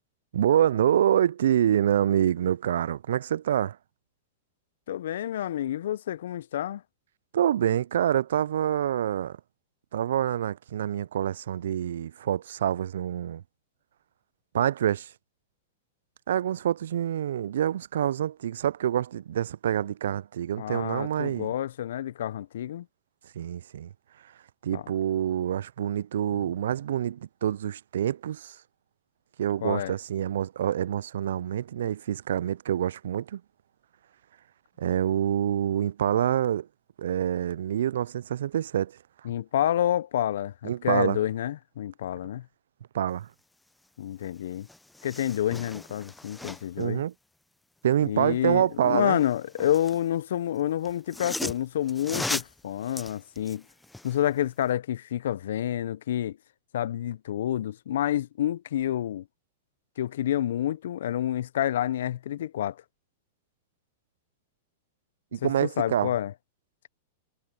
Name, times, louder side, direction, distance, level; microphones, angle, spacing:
voice 1, 0.3-3.8 7.3-9.4 9.9-13.4 14.5-15.1 16.3-21.5 23.4-23.9 24.6-28.6 29.4-33.4 34.8-36.7 37.0-38.9 40.6-41.2 42.9-43.3 46.8-47.1 47.8-49.2 65.3-66.1, right 10 dB, 70° right, 0.4 m, -26 dB
voice 2, 4.9-6.8 20.6-22.9 24.7-24.8 26.3-26.5 29.6-29.9 39.2-42.5 44.0-44.7 45.0-47.0 48.1-53.6 54.0-56.4 56.7-59.2 60.0-62.8 65.4-66.3, left 11 dB, 70° left, 0.7 m, -29 dB
sound 1, 44.2-44.3 44.6-46.8 49.0-50.0 50.8-54.2 54.6-54.7, left 2 dB, 5° left, 0.7 m, -37 dB
hypercardioid pair, 105°, 0 cm